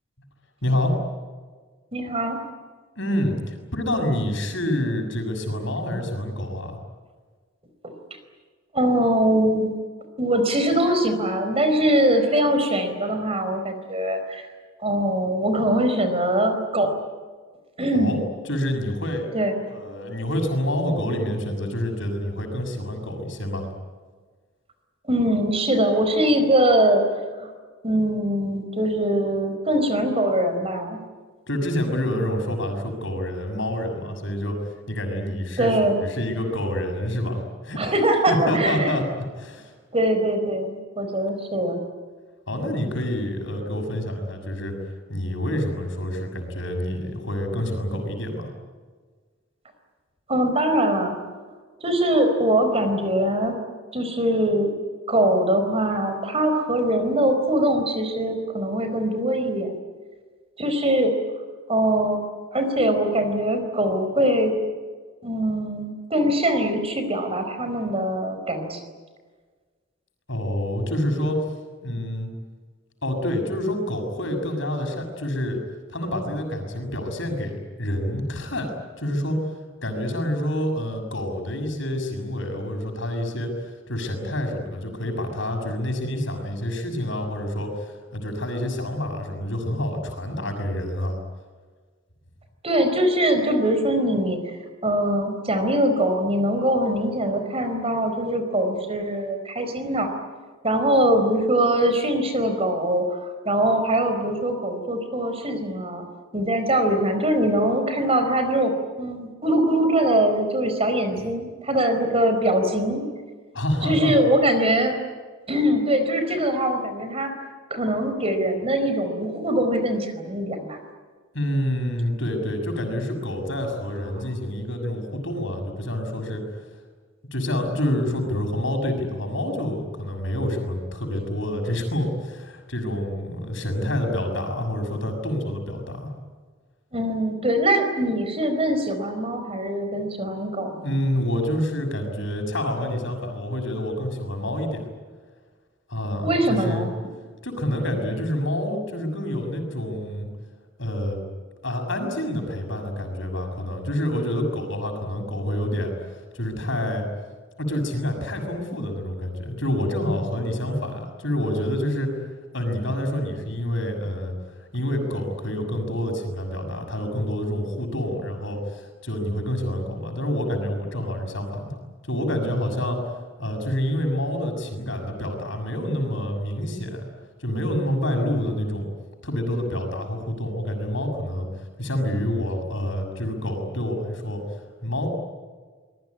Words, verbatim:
你好。你好。嗯，不知道你是这个喜欢猫还是喜欢狗啊？嗯，我其实都喜欢，但是非要选一个的话，我感觉，哦，我可能会选择狗。哦，就是你会，对。呃，你会从猫和狗里面选择，就是觉得你会更喜欢狗一些吗？嗯，是的，我是一个，嗯，就是更喜欢狗的人吧。就是之前不是有那种说法说狗人、猫人嘛，所以就你感觉你是属于对，是一个狗人是吧？对对对，我觉得是的。好，那你可以呃给我分享一下，就是你为什么说是感觉你会更喜欢狗一点吗？嗯，当然了，就是我感觉，就是狗的话，它和人的互动其实可能会更多一点。就是，哦，而且我感觉狗会，嗯，更善于去表达它们的感情。哦，就是说，嗯。哦，对，就是说狗会更加的善，就是它能把自己的感情表现给人看，就是说感觉像是说，呃，狗的一些行为，或者说它的一些就是神态什么的，就可以把它就是内心里想的一些事情啊，或者说呃就是它的一些想法啊什么的，就很好的传达给人啊。对，就是就比如说你，呃，奖励了狗，你能够很明显的看到，就是狗是开心的。然后比如说训斥了狗，然后还有比如说狗做错事情了，你在教育它，就是你能看到它这种嗯咕噜咕噜转的，就是小眼睛，它的那个表情，哈哈哈。就是我感觉，对，就是这个的话，我感觉它可能给人的一种互动会更强一点吧。嗯，对对，就感觉是狗在和人进行一个那种互动啊，就不像是说是，就像就是说，比如和猫对比的话，猫就可能没有什么特别多的这种这种神态的表达，或者说它动作的表达。嗯，对，那你是更喜欢猫还是更喜欢狗呢？嗯，我就是感觉恰好跟你相反，我会觉得我更喜欢猫一点啊，为什么呢？就是就可能感觉就是猫就是更有那种呃啊安静的陪伴的感觉吧，可能就是我觉得狗的话，可能狗会有点就是太就是情感太丰富的那种感觉，就是我正好和你相反，就是我觉得就是呃你刚才说你是因为呃因为狗可以有更多的情感表达，它有更多的这种互动，然后就你会更喜欢狗嘛，但是我感觉我正好是相反的，就我感觉好像。呃，就是因为猫的情感的表达没有那么明显，就没有那么外露的那种特别多的表达和互动。我感觉猫可能就相比于我，呃，就是狗对我来说，猫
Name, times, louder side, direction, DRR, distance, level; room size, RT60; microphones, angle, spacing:
voice 1, 0.6-0.9 2.9-6.8 17.9-18.2 18.4-19.3 19.7-23.7 31.5-34.6 34.9-37.9 38.3-39.0 39.4-39.7 42.5-44.7 45.1-48.5 70.3-71.4 71.8-72.3 73.0-75.6 75.9-79.4 79.8-91.2 113.5-114.1 121.3-126.4 127.3-136.1 140.8-144.8 145.9-146.9 147.4-150.3 150.8-151.2 151.6-157.0 157.6-162.1 162.5-164.3 164.7-171.8 172.0-173.0 173.4-177.0 177.4-178.9 179.2-181.5 181.8-184.4 184.8-185.1, left 1 dB, 65° left, 5 dB, 6.7 m, -27 dB
voice 2, 1.9-2.4 7.8-7.9 8.7-9.7 10.2-14.5 14.8-16.9 17.8-18.1 19.3-19.6 25.1-27.5 27.8-31.0 35.6-36.0 37.8-39.0 39.9-41.8 50.3-51.2 51.8-53.6 53.9-54.7 55.1-59.7 60.6-61.1 61.7-62.2 62.5-64.5 65.2-68.8 92.6-100.1 100.6-106.0 106.3-113.0 113.8-114.9 115.5-117.4 117.7-120.8 136.9-140.9 146.2-146.9, right 1 dB, 30° right, 7 dB, 4.5 m, -22 dB
25.5 x 21.5 x 9.8 m, 1.5 s
head